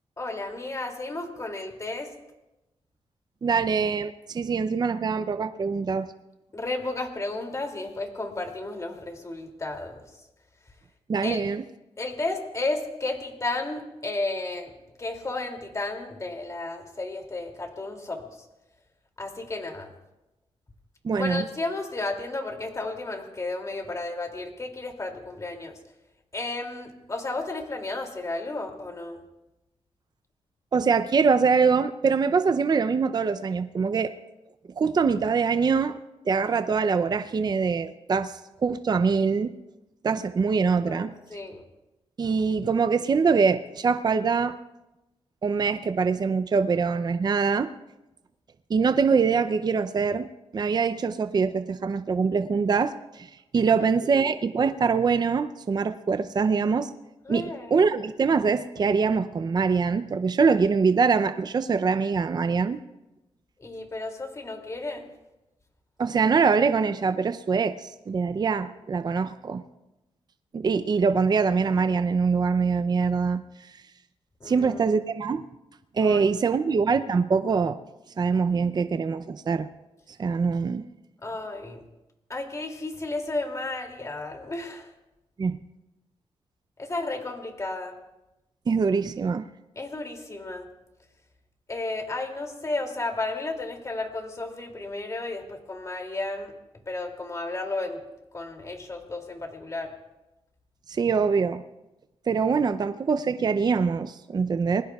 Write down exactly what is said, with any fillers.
Hola amiga, seguimos con el test. Dale, sí, sí, encima nos quedan pocas preguntas. Re pocas preguntas y después compartimos los resultados. El, Dale. el test es qué titán, eh, qué joven titán de la serie este de Cartoon somos. Así que nada. Bueno, Bueno, sigamos debatiendo porque esta última nos quedó medio para debatir. ¿Qué quieres para tu cumpleaños? Em, o sea, ¿vos tenés planeado hacer algo o no? o sea, quiero hacer algo, pero me pasa siempre lo mismo todos los años, como que justo a mitad de año te agarra toda la vorágine de estás justo a mil, estás muy en otra, Sí. y como que siento que ya falta un mes que parece mucho, pero no es nada, y no tengo idea qué quiero hacer. Me había dicho Sofi de festejar nuestro cumple juntas, y lo pensé, y puede estar bueno sumar fuerzas, digamos. Mi- Re. uno de mis temas es qué haríamos con Marian, porque yo lo quiero invitar a... Ma- yo soy re amiga de Marian. ¿Y pero Sofi no quiere? O sea, no lo hablé con ella, pero es su ex. Le daría, la conozco. Y, y lo pondría también a Marian en un lugar medio de mierda. Siempre está ese tema. Eh, Ay. y según igual tampoco sabemos bien qué queremos hacer. O sea, no... Ay, ay, qué difícil eso de Marian. eh, Esa es re complicada. Es durísima. Es durísima. Eh, ay, no sé, o sea, para mí lo tenés que hablar con Sophie primero y después con Marian, pero como hablarlo en- con ellos dos en particular. Sí, obvio. Pero bueno, tampoco sé qué haríamos, ¿entendés?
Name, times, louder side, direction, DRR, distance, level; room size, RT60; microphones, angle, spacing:
voice 1, 0.2-2.1 6.5-10.0 11.2-11.4 12.0-14.7 15.0-18.2 19.2-19.9 21.1-25.8 26.3-29.2 40.8-41.6 53.7-54.3 57.3-57.8 63.6-65.1 74.4-74.9 76.0-76.2 76.7-76.8 81.2-81.8 82.3-84.9 86.8-88.0 89.8-90.7 91.7-96.5 96.9-98.0 98.3-99.9, left 2 dB, 30° left, 3 dB, 2.6 m, -33 dB
voice 2, 3.4-6.1 11.1-11.6 21.0-21.4 30.7-34.1 34.8-35.9 36.3-39.5 40.0-41.1 42.2-44.6 45.4-47.7 48.7-50.3 50.5-56.9 57.3-62.8 66.0-69.6 70.5-73.4 74.5-75.4 75.9-77.8 78.2-79.7 80.2-80.8 85.4-85.6 88.7-89.4 100.9-101.6 102.3-104.8, right 5 dB, 40° right, 10 dB, 0.5 m, -24 dB
26.0 x 20.0 x 2.4 m, 0.98 s
cardioid pair, 95°, 11 cm